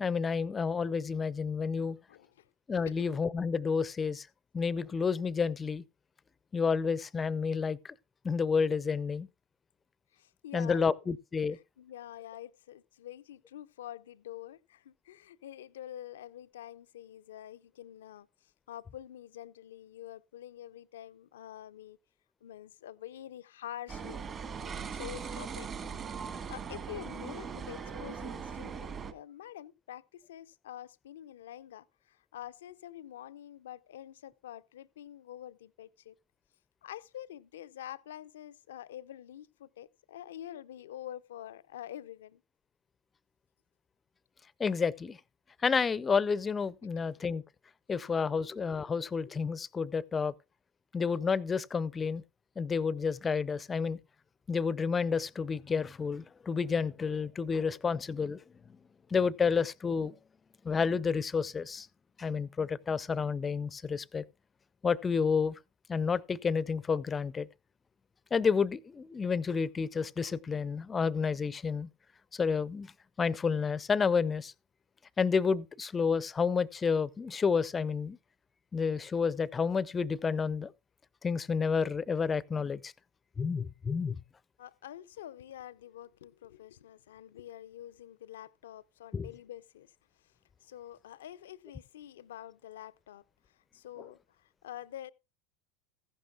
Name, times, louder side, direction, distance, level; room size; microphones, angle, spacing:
voice 1, 0.0-2.0 2.7-4.3 4.5-5.8 6.5-7.9 8.2-9.3 10.5-11.6 44.6-45.2 45.6-47.4 47.9-50.3 50.9-52.2 52.6-54.0 54.5-58.4 58.7-58.8 59.1-60.2 60.6-61.9 62.2-64.2 64.8-65.6 65.9-67.5 68.3-71.9 72.3-72.9 73.2-74.5 75.2-78.2 78.7-80.7 81.2-82.9 83.4-84.2 89.1-89.3, left 5 dB, 25° left, 0.5 m, -30 dB
voice 2, 2.1-2.5 2.9-3.1 10.1-11.1 11.5-22.0 22.4-24.2 24.9-26.0 26.5-36.1 36.8-42.4 48.0-48.1 84.6-89.9 90.6-95.1, left 12 dB, 75° left, 0.5 m, -47 dB
sound 1, 23.9-29.1, right 6 dB, 35° right, 1.8 m, -40 dB
15.0 x 11.5 x 2.4 m
hypercardioid pair, 80°, 0 cm